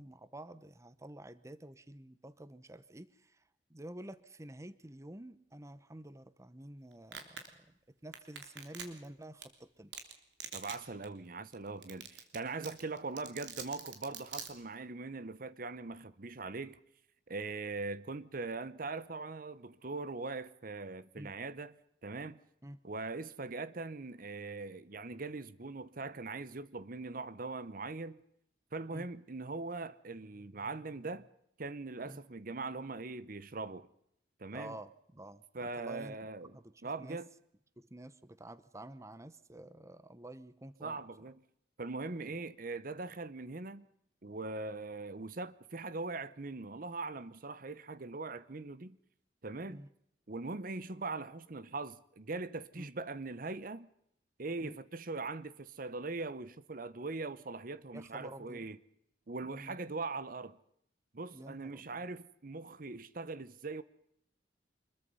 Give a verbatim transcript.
مع بعض، هطلع الداتا واشيل الباك اب ومش عارف ايه. زي ما بقول لك في نهايه اليوم انا الحمد لله رب العالمين آه، اتنفذ السيناريو اللي انا خططت له. طب عسل قوي، عسل قوي بجد. يعني عايز احكي لك والله بجد موقف برضه حصل معايا اليومين اللي فاتوا، يعني ما اخبيش عليك. آه كنت انت عارف طبعا أنا دكتور واقف آه في مم. العياده، تمام. مم. وإذ فجأة آه يعني جالي زبون وبتاع كان عايز يطلب مني نوع دواء معين. مم. فالمهم ان هو المعلم ده كان مم. للاسف من الجماعه اللي هم ايه بيشربوا، تمام. اه اه ف انت والله انت بصراحة بتشوف اه بجد ناس بتشوف ناس وبتتعامل مع ناس، آه الله يكون في عونك صعب بصراحة. بجد. فالمهم ايه آه، ده دخل من هنا و... وساب في حاجه وقعت منه، الله اعلم بصراحه ايه الحاجه اللي وقعت منه دي، تمام. مم. والمهم ايه شوف بقى على حسن الحظ جالي تفتيش مم. بقى من الهيئه، ايه مم. يفتشوا عندي في الصيدليه ويشوفوا الادويه وصلاحيتها يا ومش خبر عارف ابيض. وايه، وال- والحاجه مم. دي واقعه على الارض. بص يا انا نهار مش ابيض. عارف مخي اشتغل ازاي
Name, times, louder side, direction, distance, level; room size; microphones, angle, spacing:
voice 1, 0.0-3.4 3.7-7.4 8.0-9.9 21.2-21.3 22.6-22.8 28.9-29.1 32.0-32.2 34.5-36.2 36.5-36.7 37.0-37.2 37.8-41.0 42.2-42.4 49.7-49.9 52.7-52.9 54.6-54.8 57.9-58.7 59.4-59.8 61.3-62.0, right 1 dB, 15° right, 0.9 m, -49 dB
Domestic sounds home sounds, 7.1-7.5 8.1-9.1 9.4-9.5 9.9-10.1 10.4-10.8 11.0-11.1 11.5-11.6 11.8-12.4 12.6-14.5, right 7 dB, 80° right, 3.4 m, -43 dB
voice 2, 10.5-16.8 17.3-21.7 22.0-22.4 22.8-28.2 28.7-31.3 31.6-33.9 34.4-34.8 35.5-36.6 36.8-37.3 40.8-41.4 41.8-43.9 44.2-49.0 49.4-49.8 50.3-53.9 54.4-58.8 59.3-60.6 61.1-63.8, right 3 dB, 50° right, 0.9 m, -41 dB
25.5 x 22.0 x 5.5 m
head